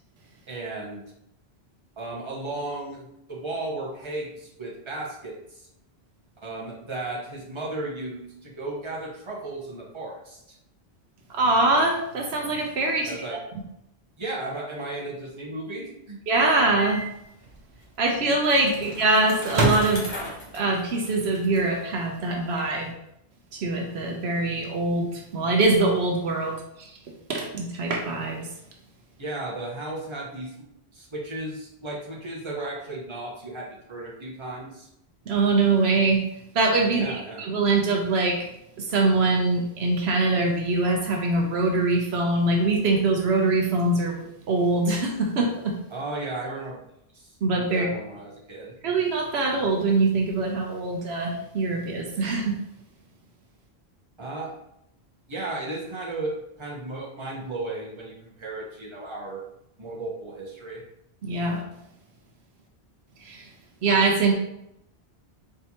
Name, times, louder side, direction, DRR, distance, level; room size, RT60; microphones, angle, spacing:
voice 1, 0.5-1.0 2.0-5.6 6.4-10.4 13.0-13.4 14.2-16.2 29.2-30.6 30.9-34.9 36.9-37.4 45.9-46.8 47.1-47.3 47.7-48.7 54.2-54.5 55.3-56.3 56.6-59.4 59.8-60.8, right 2 dB, 30° right, -4 dB, 1.1 m, -35 dB
voice 2, 11.3-13.2 16.3-17.0 18.0-20.0 20.5-22.9 23.5-27.0 27.3-28.5 35.3-36.3 36.5-38.5 38.8-45.8 47.4-47.9 48.8-52.6 61.2-61.6 63.2-63.5 63.8-64.3, right 3 dB, 75° right, 1 dB, 1.0 m, -23 dB
Microwave oven, 16.8-17.1 17.4-17.5 19.5-20.5, right 1 dB, 45° right, 0.8 m, -26 dB
Bicycle, 17.5-22.6, left 1 dB, 45° left, 1.3 m, -40 dB
4.3 x 3.6 x 2.9 m, 0.78 s
omnidirectional pair, 1.1 m